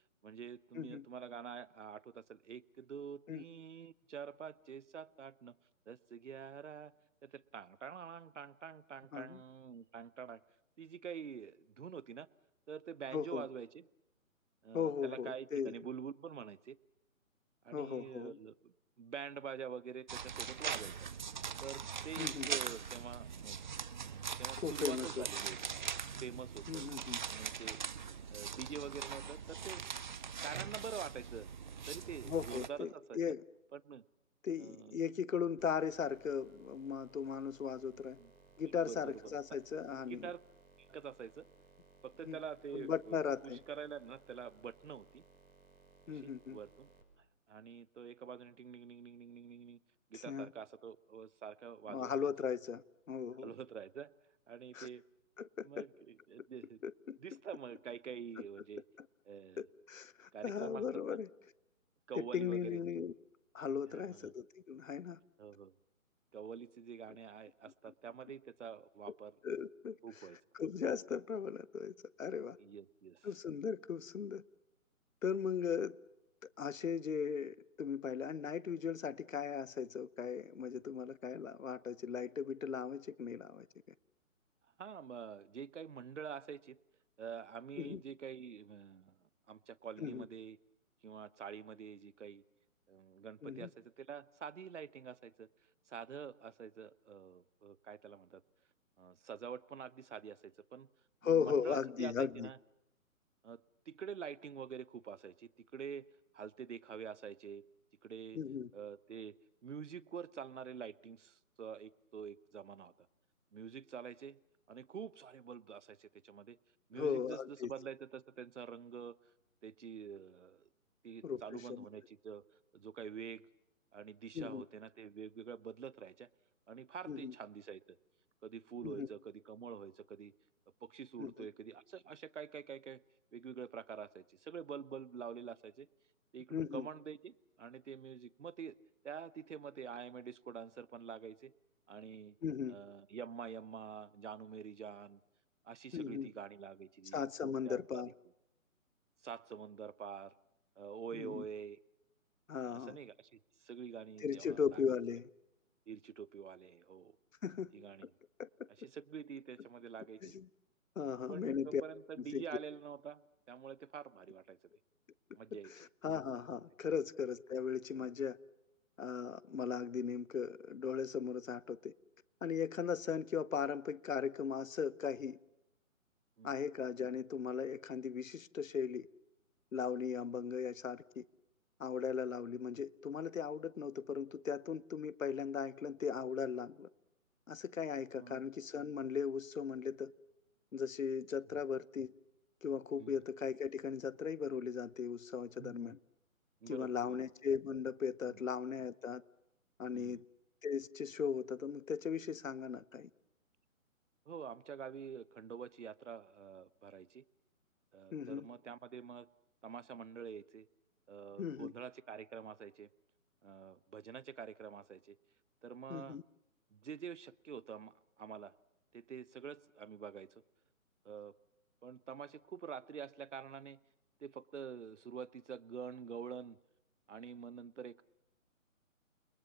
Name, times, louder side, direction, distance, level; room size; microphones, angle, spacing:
voice 1, 0.2-5.5 5.9-6.9 7.2-10.4 10.8-12.3 12.7-13.8 14.6-16.8 17.6-21.1 21.6-23.6 24.0-25.9 26.2-26.9 27.2-27.8 28.3-29.8 30.4-31.5 31.9-33.3 33.7-34.0 34.6-35.0 38.2-38.3 38.8-39.6 40.1-40.4 40.9-41.4 42.0-43.2 43.4-45.2 46.1-46.9 47.5-49.8 50.1-52.3 53.3-54.1 54.5-55.0 55.6-56.8 57.2-58.8 59.3-59.6 60.3-60.9 62.1-63.1 63.9-64.3 65.4-65.7 66.3-69.3 70.0-70.4 72.6-73.3 84.8-86.8 87.2-89.2 89.5-90.6 91.0-92.4 92.9-95.5 95.9-98.4 99.0-100.9 101.2-102.6 103.4-106.1 106.3-107.6 108.0-108.4 108.7-109.3 109.6-112.9 113.5-114.4 114.7-116.6 116.9-119.2 119.6-120.7 121.0-122.4 122.7-123.5 123.9-126.3 126.7-127.8 128.4-130.3 130.8-133.0 133.3-135.9 136.3-138.8 139.0-141.5 141.9-142.3 142.7-145.2 145.6-148.1 149.2-150.3 150.8-151.8 152.6-153.3 153.6-154.8 155.9-157.1 157.7-158.1 158.8-160.4 161.3-164.6 165.3-165.9 166.8-166.9 167.9-168.1 176.4-176.5 188.2-188.5 193.0-193.1 195.6-196.0 196.6-197.2 198.3-198.4 199.9-200.2 204.3-207.2 207.9-209.3 209.6-210.7 211.1-212.9 213.4-215.2 215.6-216.2 216.7-218.5 218.9-220.4 221.0-221.3 221.8-223.8 224.2-226.6 227.1-228.0, right 7 dB, 55° right, 1.0 m, -47 dB
voice 2, 13.1-13.5 14.7-15.7 17.7-18.4 22.2-22.5 24.6-25.2 26.7-27.2 32.3-33.4 34.4-38.2 38.6-40.3 42.2-42.4 42.7-43.6 46.1-46.6 50.1-50.5 51.9-53.5 54.7-54.9 55.4-55.9 56.8-57.2 59.6-61.3 62.2-63.1 63.5-65.2 69.4-70.0 70.6-72.6 73.2-74.4 75.2-75.9 76.6-83.7 87.8-88.0 90.0-90.3 93.4-93.7 101.2-102.5 108.3-108.7 116.9-117.7 121.2-121.9 124.3-124.6 127.1-127.3 128.8-129.1 131.2-131.5 136.5-136.9 142.4-142.8 145.9-146.3 147.1-148.1 151.1-151.4 152.5-153.0 154.2-155.2 157.4-157.7 158.0-158.1 158.4-158.5 160.2-160.5 161.0-161.8 162.2-162.4 166.0-168.4 169.0-171.9 172.4-175.4 176.4-179.1 179.7-181.2 181.8-186.9 187.5-190.1 190.7-192.1 192.6-196.0 196.7-199.2 199.8-200.2 200.6-203.1 208.1-208.5 211.4-211.7 215.9-216.2, left 7 dB, 65° left, 1.0 m, -38 dB
sound 1, 20.1-32.7, right 7 dB, 35° right, 0.9 m, -42 dB
sound 2, 35.6-47.0, right 3 dB, 90° right, 6.4 m, -64 dB
29.5 x 21.0 x 7.3 m
figure-of-eight pair, 150°, 42 cm